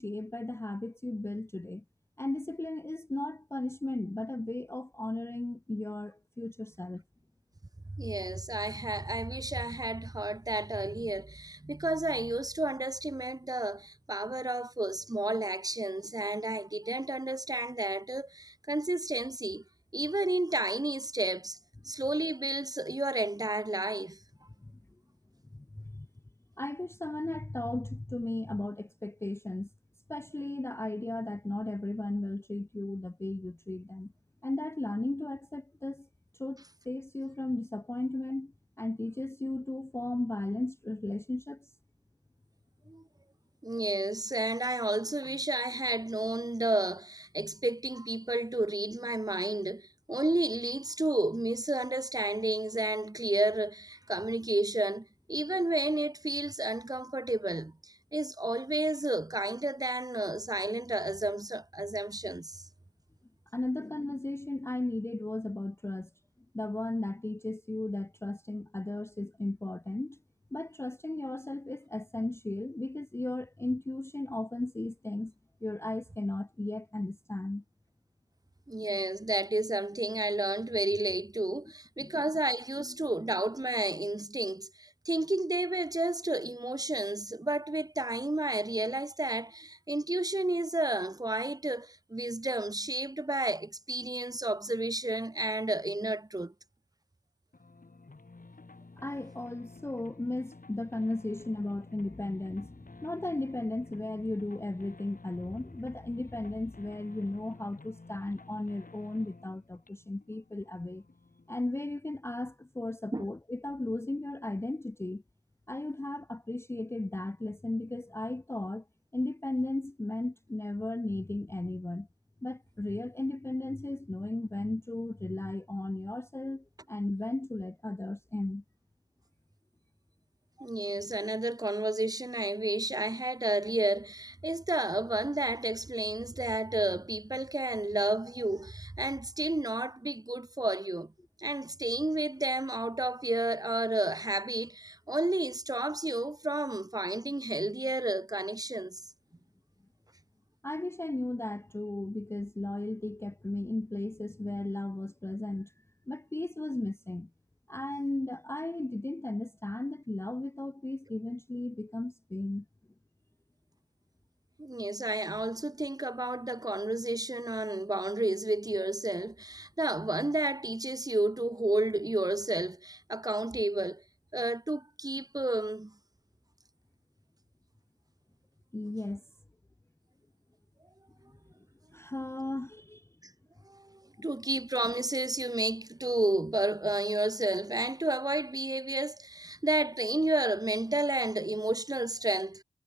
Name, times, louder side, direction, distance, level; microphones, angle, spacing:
voice 1, 0.0-1.8 2.2-7.0 24.6-24.7 25.5-26.1 26.6-29.7 30.1-34.1 34.4-36.1 36.4-38.5 38.8-41.7 63.5-66.1 66.5-70.2 70.5-75.3 75.6-77.6 82.0-82.2 82.8-83.0 99.0-111.0 111.5-115.2 115.7-118.8 119.1-122.1 122.4-128.6 150.6-155.7 156.1-157.3 157.7-162.7 178.7-179.2 181.9-183.1 184.2-184.3, left 2 dB, 15° left, 0.4 m, -35 dB
voice 2, 7.9-19.6 19.9-21.6 21.8-24.2 42.9-43.0 43.6-62.6 78.7-96.5 113.1-113.3 130.6-141.1 141.4-149.0 164.6-174.0 174.3-175.9 183.2-183.3 183.7-192.6, right 2 dB, 20° right, 0.7 m, -31 dB
sound 1, 97.5-111.6, left 3 dB, 50° left, 2.4 m, -52 dB
cardioid pair, 45°, 18 cm